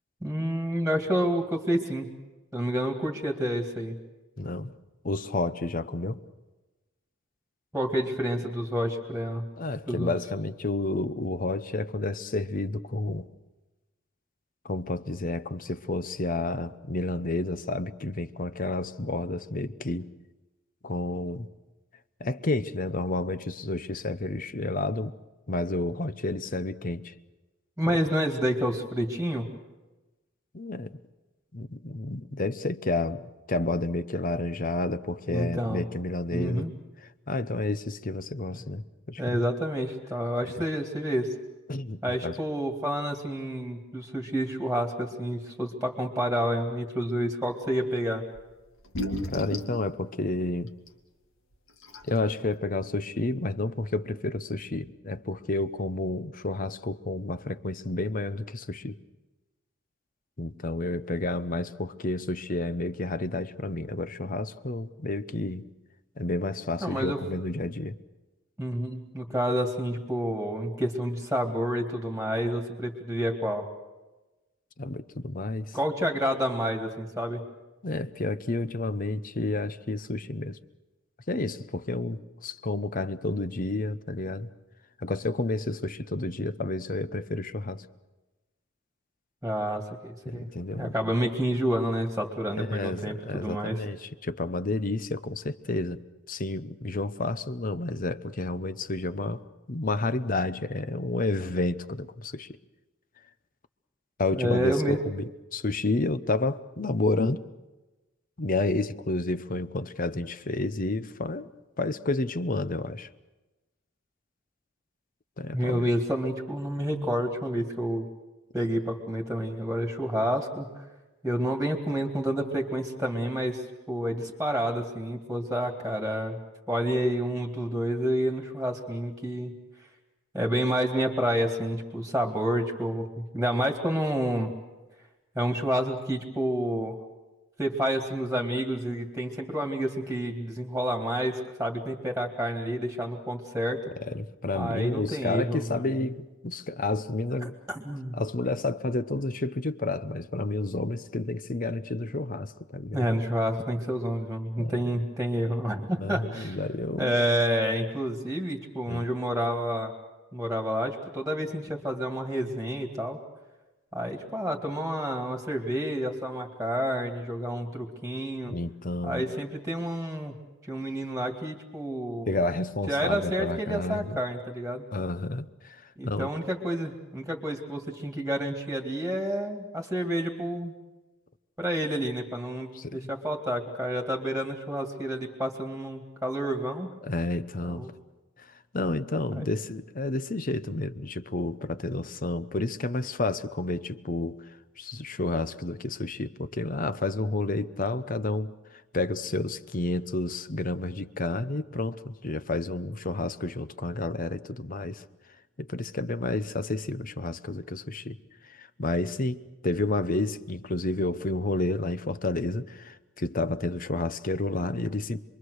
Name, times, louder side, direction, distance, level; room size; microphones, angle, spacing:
voice 1, 0.2-2.1 2.5-4.0 7.7-9.5 9.9-10.1 27.8-29.5 35.3-35.8 36.3-36.7 39.2-41.3 42.0-48.2 66.8-67.2 68.6-73.7 75.7-77.4 89.4-93.8 104.3-105.0 115.5-118.1 118.5-120.7 121.2-126.4 126.7-129.5 130.3-134.5 135.4-137.0 137.6-143.8 144.5-146.0 147.4-148.2 152.9-156.6 157.0-159.9 160.3-163.2 163.9-168.6 169.0-170.3 170.6-172.3 172.9-174.9 176.0-180.7 181.6-186.9 187.6-187.9 189.4-189.5, equal, 5° right, 2.2 m, -29 dB
voice 2, 4.4-4.7 5.0-6.2 9.6-13.3 14.6-20.1 20.8-21.5 22.2-25.1 25.5-27.1 27.9-28.0 30.5-31.0 31.5-33.2 33.5-36.7 37.3-39.4 41.7-42.4 49.3-50.7 52.0-59.0 60.4-65.7 66.2-68.0 74.8-75.8 77.8-80.6 81.3-84.5 85.0-87.9 90.3-91.1 92.6-96.0 96.3-99.4 99.7-102.5 104.2-107.4 108.4-111.5 111.8-113.1 115.4-115.9 144.0-147.6 148.1-153.1 154.6-154.8 156.0-157.1 158.9-159.0 168.5-169.2 172.3-174.2 174.9-176.3 182.7-183.0 187.0-187.8 188.4-188.5 188.7-194.4 194.8-205.0 205.6-208.2 208.4-215.2, left 2 dB, 40° left, 0.8 m, -30 dB
sound 1, 48.3-48.4 48.8-49.8 50.9-51.0 51.5-51.6 51.8-52.3, equal, 70° left, 2.0 m, -32 dB
27.0 x 22.5 x 6.5 m
head